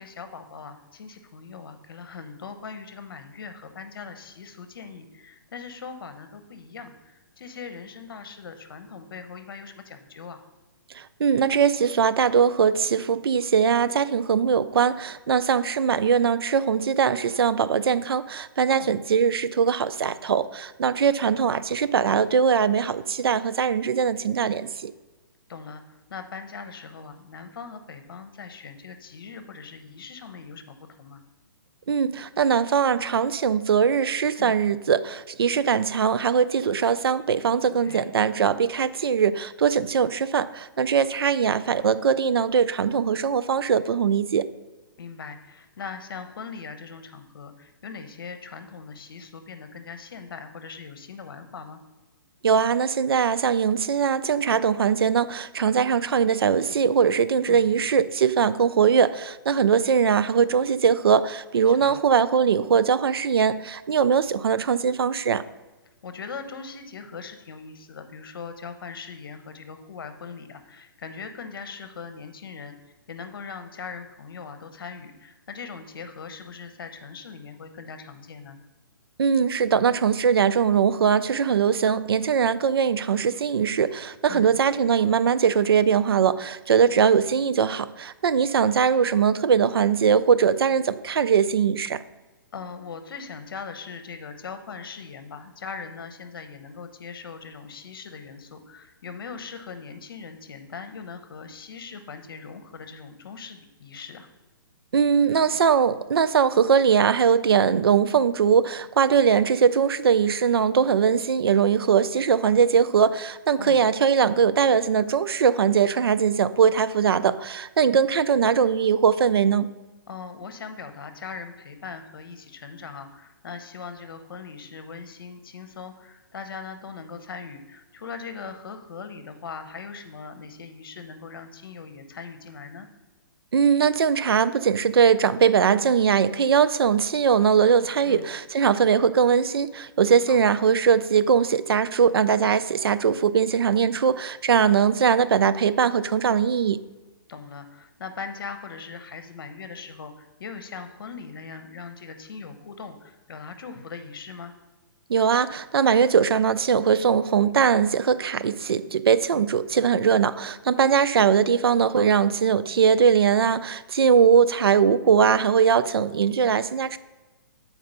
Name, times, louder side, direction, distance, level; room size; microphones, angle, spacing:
voice 1, 0.0-10.4 18.7-18.9 25.5-31.2 34.3-34.6 37.8-38.1 45.0-51.8 57.4-57.7 61.7-62.0 66.0-72.8 73.1-78.6 84.3-84.6 92.5-104.3 113.6-113.8 120.1-132.9 138.0-138.3 140.3-140.4 147.3-154.5 165.9-166.0, left 5 dB, 70° left, 0.9 m, -40 dB
voice 2, 10.9-24.9 31.9-44.5 52.4-65.4 79.2-92.0 104.9-119.7 133.5-146.8 155.1-167.0, right 7 dB, 85° right, 0.4 m, -21 dB
7.5 x 4.7 x 5.4 m
hypercardioid pair, 160°, 12 cm